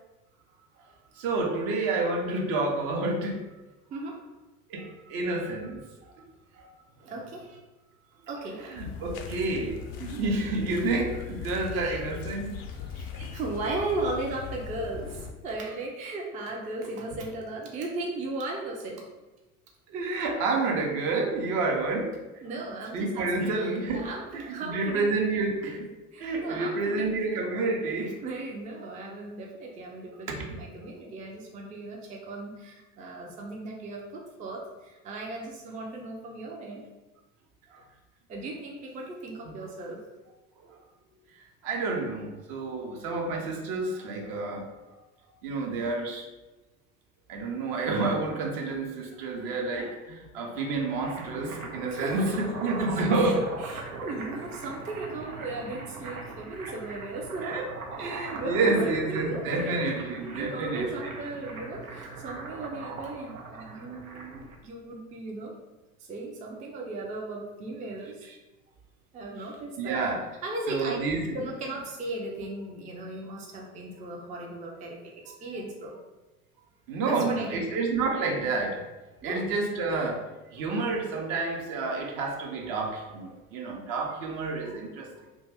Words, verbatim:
So today I want to talk about innocence. Okay. Okay. Okay, you think girls are innocent? Why are you always after girls? Apparently, are girls innocent or not? Do you think you are innocent? I'm not a girl. You are one. No, I'm Speak just for asking yourself. you. I'm, I'm Represent your no, I'm represent your community. no, I will definitely I will represent my community. I just want to you know check on uh, something that you have put forth. Like I just want to know from your end. Uh, Do you think like what do you think of yourself? I don't know. So some of my sisters, like uh, you know, they are. I don't know. I, I won't consider them sisters. They are like uh, female monsters in a sense. so You have something about uh, against like feminism, I guess. But yes, yes, yes, definitely, but always definitely. after you know something or the other, you you would be you know saying something or the other about females. I've noticed that. Yeah. I was like, I So you these. know, cannot say anything. You know, you must have been through a horrible or terrific experience, bro. That's what I No, can it's say. it's not like that. Then, It's just uh, humor. Sometimes uh, it has to be dark humor. You know, dark humor is interesting.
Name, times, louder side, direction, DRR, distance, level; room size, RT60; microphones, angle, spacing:
voice 1, 1.2-3.4 4.7-5.8 6.2-6.3 6.6-6.7 8.7-9.8 10.2-12.6 19.9-22.1 22.9-25.9 26.2-28.2 30.3-30.4 37.7-37.8 39.5-39.6 41.6-44.7 45.4-46.3 47.3-53.3 57.4-57.7 58.0-60.9 69.8-70.2 70.7-71.4 76.9-78.8 79.2-80.2 80.5-85.1, right 3 dB, 55° right, 1 dB, 0.7 m, -29 dB
voice 2, 7.0-7.5 8.3-9.1 10.0-10.2 11.7-12.0 12.9-19.1 22.4-23.3 23.6-25.1 26.1-27.1 28.2-36.8 38.3-40.0 51.9-57.7 58.0-59.8 60.3-65.6 66.0-68.2 69.1-70.1 70.4-71.1 71.3-76.0 77.0-77.7 79.2-79.5, right 2 dB, 20° right, -1 dB, 0.4 m, -37 dB
sound 1, 8.8-15.3, left 6 dB, 40° left, 0.4 m, -39 dB
sound 2, 50.8-64.6, right 3 dB, 90° right, 0.5 m, -40 dB
2.5 x 2.2 x 3.3 m, 1.1 s
figure-of-eight pair, 70°, 42 cm